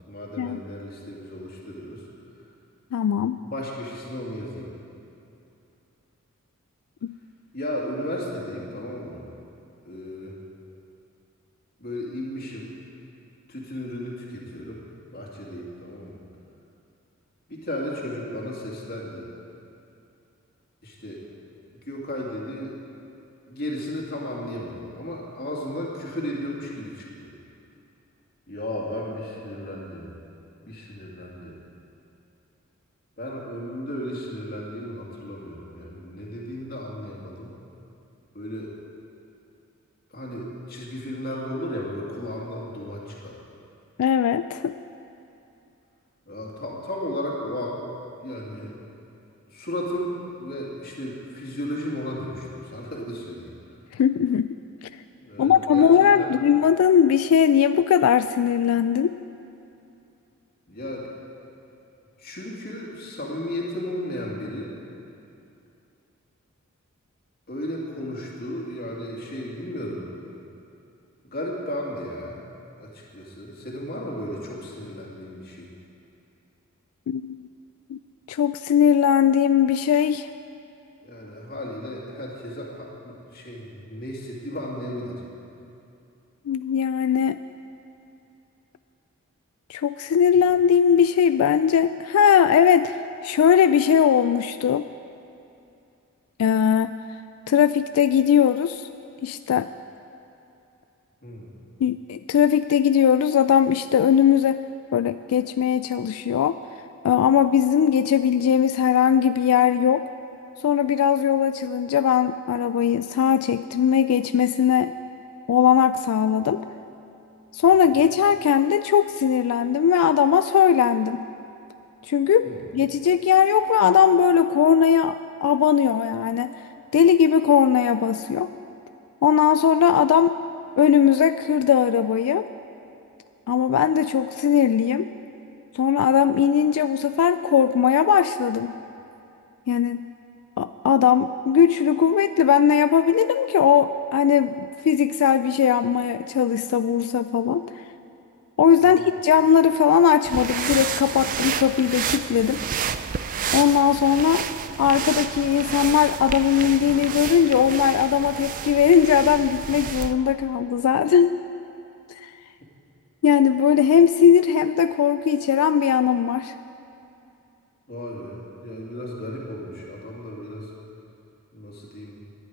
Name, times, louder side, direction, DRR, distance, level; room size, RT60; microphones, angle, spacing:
voice 1, 0.1-2.0 3.3-4.7 7.5-9.3 9.9-10.4 11.8-12.8 13.5-16.2 17.5-19.3 20.8-21.2 21.7-22.8 23.5-27.3 28.5-30.2 30.6-31.6 33.2-37.5 38.3-38.7 40.1-43.4 46.3-47.9 48.2-48.8 49.5-53.5 55.2-56.3 60.7-61.1 62.2-64.7 67.5-70.1 71.2-72.4 72.8-75.7 81.0-85.2 90.3-90.4 101.2-101.5 117.9-118.0 122.4-122.6 148.8-149.1 167.9-170.7 171.5-172.2, left 1 dB, 45° left, -2 dB, 2.4 m, -34 dB
voice 2, 2.9-3.4 7.0-7.1 44.0-44.7 54.0-54.6 55.4-59.2 77.1-77.4 77.9-78.0 78.3-80.3 86.5-87.4 89.7-93.0 93.2-94.9 96.4-96.9 97.5-98.9 99.2-99.7 101.8-104.6 104.9-106.6 107.0-110.0 110.6-114.9 115.5-116.6 117.5-121.3 122.1-126.5 126.9-128.5 129.2-130.4 130.8-132.5 133.5-135.1 135.7-138.7 139.7-140.1 140.6-147.6 148.6-152.6 153.5-154.4 154.8-161.3 162.2-162.3 163.2-166.5, left 8 dB, 90° left, 12 dB, 0.3 m, -19 dB
sound 1, 150.2-160.1, right 7 dB, 40° right, 0.4 m, -30 dB
18.5 x 11.0 x 4.8 m, 2.7 s
head